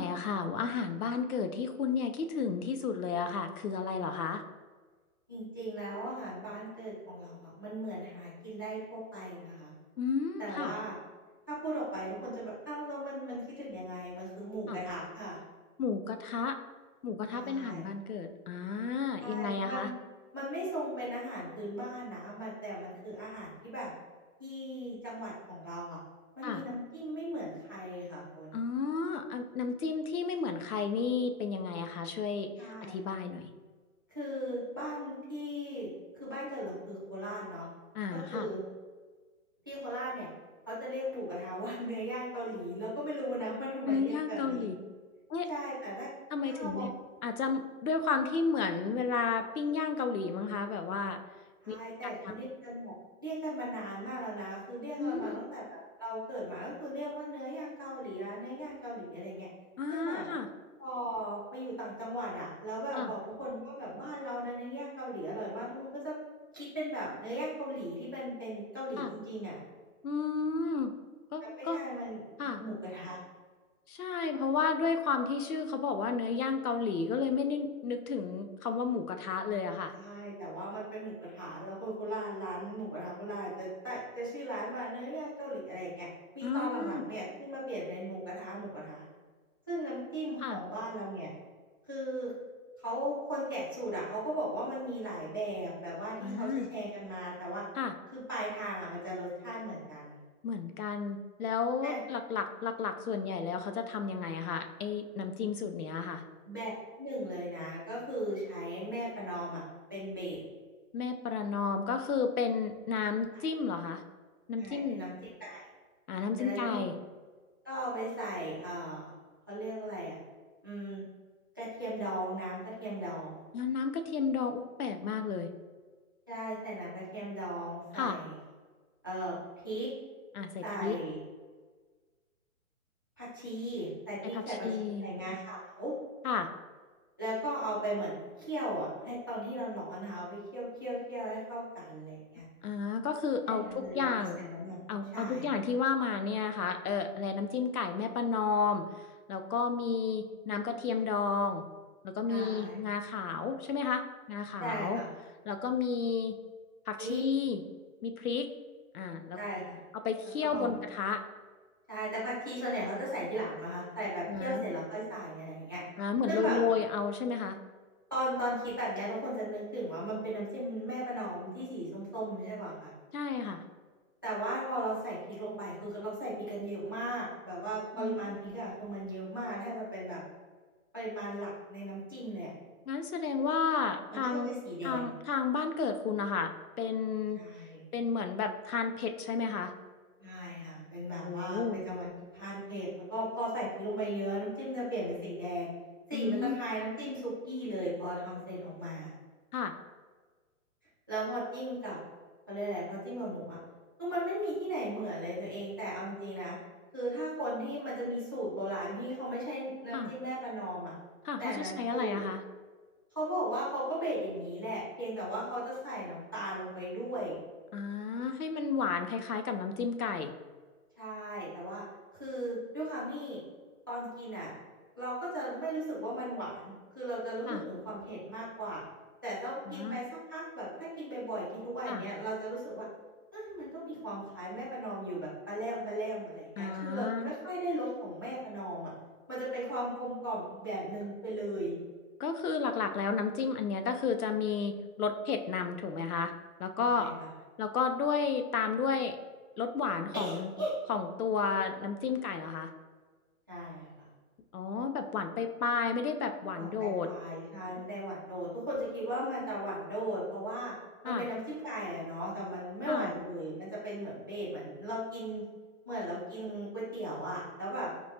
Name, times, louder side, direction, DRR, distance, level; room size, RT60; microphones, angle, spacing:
voice 1, 0.0-4.4 10.0-10.7 14.7-14.8 15.8-16.6 17.0-19.9 26.4-26.6 28.5-33.5 37.9-38.5 43.8-44.9 45.3-45.5 46.3-46.9 47.2-51.2 51.7-51.8 52.0-52.3 55.0-55.4 59.8-60.5 62.9-63.1 69.0-69.1 70.0-70.9 71.3-71.8 72.4-72.6 73.9-79.9 86.4-87.0 90.4-90.6 96.2-96.7 97.7-97.9 100.4-106.2 110.9-114.0 114.5-115.0 116.1-116.9 123.5-125.5 127.9-128.2 130.3-131.0 134.3-135.1 136.2-136.5 142.6-144.4 144.9-151.6 152.0-155.0 155.5-156.4 156.9-157.6 158.0-158.5 158.9-159.4 160.0-161.2 164.3-164.7 166.0-167.6 173.1-173.6 178.0-178.3 182.9-184.5 184.8-186.5 186.8-187.4 187.9-189.7 191.2-191.8 196.1-196.6 199.5-199.7 209.9-210.1 211.2-212.4 217.7-220.3 227.5-227.6 229.7-230.0 231.9-232.0 236.6-237.3 242.2-246.3 246.6-247.1 247.6-249.2 249.6-250.5 250.9-252.7 254.5-257.1 261.0-261.2 262.9-263.1, left 5 dB, 90° left, 8 dB, 0.6 m, -32 dB
voice 2, 5.3-9.7 10.4-11.0 11.5-15.4 17.3-17.9 19.2-19.9 20.3-23.9 24.4-26.0 26.4-28.6 32.6-33.0 34.1-35.9 36.2-37.7 38.1-38.6 39.7-40.3 40.7-44.7 45.5-46.1 46.4-46.8 51.6-52.9 53.2-59.5 59.9-60.2 60.8-66.1 66.5-69.6 71.6-72.2 72.6-73.2 79.9-86.1 86.3-89.0 89.7-91.3 91.9-92.3 92.8-97.6 98.1-100.2 101.8-102.0 106.4-106.7 107.0-109.6 109.9-110.4 113.3-113.5 114.6-115.1 115.4-115.7 116.4-116.8 117.6-119.1 119.5-120.2 120.6-121.0 121.6-123.4 126.3-128.4 129.0-129.3 129.6-129.9 130.6-131.2 133.2-134.7 135.0-135.9 137.2-142.4 143.4-144.1 144.4-144.8 145.1-145.4 152.3-152.8 154.6-155.0 157.0-157.2 159.3-159.8 160.4-160.7 161.9-165.8 166.3-166.6 168.1-172.9 174.2-180.2 180.9-182.5 184.1-185.1 187.3-187.8 190.2-195.7 196.1-199.1 201.1-202.0 202.5-203.6 204.0-206.6 206.9-210.9 211.4-212.2 213.1-217.4 221.0-221.8 222.1-223.4 223.9-224.5 225.0-228.8 229.2-232.9 233.3-238.9 239.3-241.8 246.8-247.3 250.1-250.7 253.5-254.1 256.5-260.7 261.0-265.4 265.8-267.9, right 1 dB, 15° right, -9 dB, 0.5 m, -37 dB
4.5 x 2.2 x 2.7 m, 1.4 s
hypercardioid pair, 165°, 43 cm